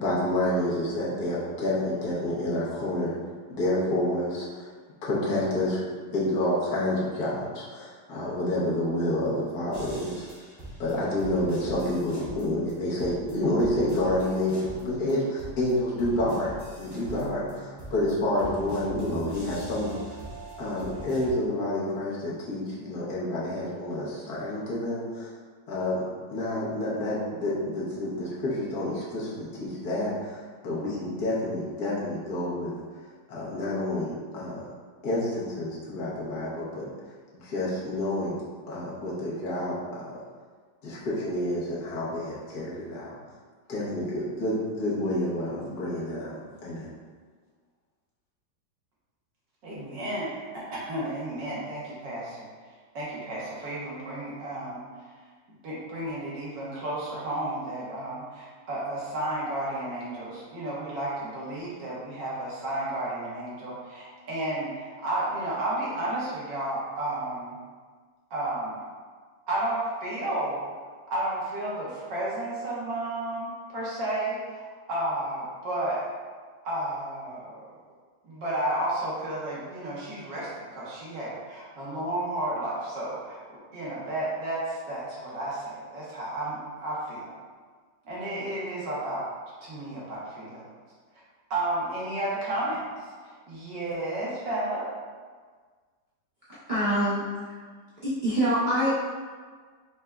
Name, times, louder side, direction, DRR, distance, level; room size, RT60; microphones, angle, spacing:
voice 1, 0.0-3.1 3.5-4.7 5.0-10.3 10.8-19.9 20.6-25.3 25.7-32.7 33.3-34.6 35.0-36.9 37.3-38.4 38.7-40.1 40.8-43.1 43.7-46.9, left 1 dB, 65° left, -7 dB, 1.4 m, -29 dB
sound 1, 9.7-12.7 13.0-15.1 15.4-21.3, right 1 dB, 25° left, 0.5 m, -42 dB
voice 2, 49.6-52.5 52.9-55.1 55.6-67.6 68.3-68.8 69.5-70.6 71.1-76.0 76.6-77.7 78.2-83.4 83.7-87.4 88.1-89.3 89.6-90.7 91.5-92.8 93.2-94.9, right 1 dB, 85° right, -7 dB, 1.8 m, -32 dB
voice 3, 96.7-97.6 98.0-98.9, equal, 65° right, -11 dB, 0.4 m, -25 dB
4.9 x 3.3 x 2.3 m, 1.5 s
omnidirectional pair, 1.9 m